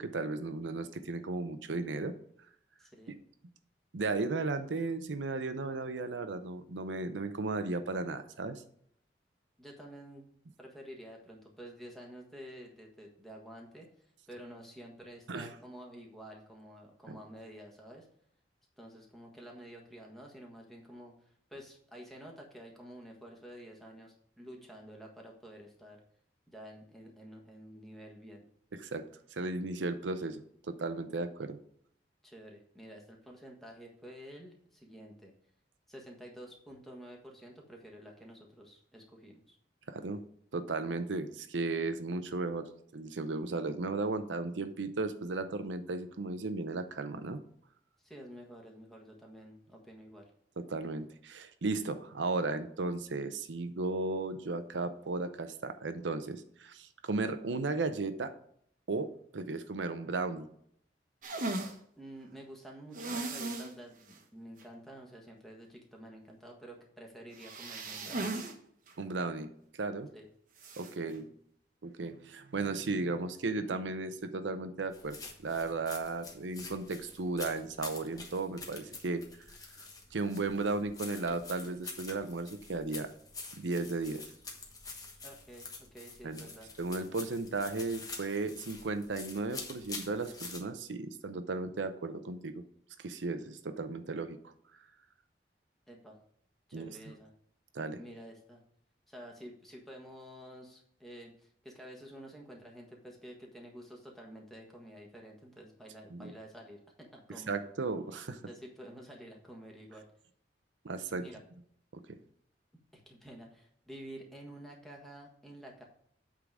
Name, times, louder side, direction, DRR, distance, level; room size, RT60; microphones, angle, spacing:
voice 1, 0.0-2.1 3.9-8.6 15.3-15.5 17.1-17.2 28.8-29.0 29.3-31.6 39.9-40.2 40.5-47.4 50.6-58.3 58.9-60.5 69.0-70.1 70.8-71.3 71.8-79.2 80.1-83.1 83.6-84.2 86.2-86.5 86.8-92.6 93.0-94.4 96.7-96.9 97.7-98.0 106.1-106.3 107.5-108.4 110.8-111.2 111.9-112.2, right 3 dB, 90° right, 9 dB, 0.7 m, -35 dB
voice 2, 2.8-3.2 9.6-10.2 10.6-18.1 18.8-26.0 26.5-28.4 32.2-35.3 35.9-39.6 48.0-50.3 62.0-68.4 70.1-70.3 71.0-71.2 85.2-86.7 95.9-96.2 96.7-97.3 97.9-98.6 99.1-107.6 108.5-110.1 111.2-111.4 112.9-115.8, equal, ahead, -1 dB, 1.5 m, -50 dB
sound 1, 61.2-61.7 62.9-63.7 64.1-64.2 64.6-64.7 67.3-68.5 68.9-69.0 70.6-70.9, right 2 dB, 45° right, 1.0 m, -37 dB
sound 2, 74.9-90.6, left 3 dB, 20° left, 1.2 m, -47 dB
8.2 x 3.8 x 6.1 m, 0.67 s
head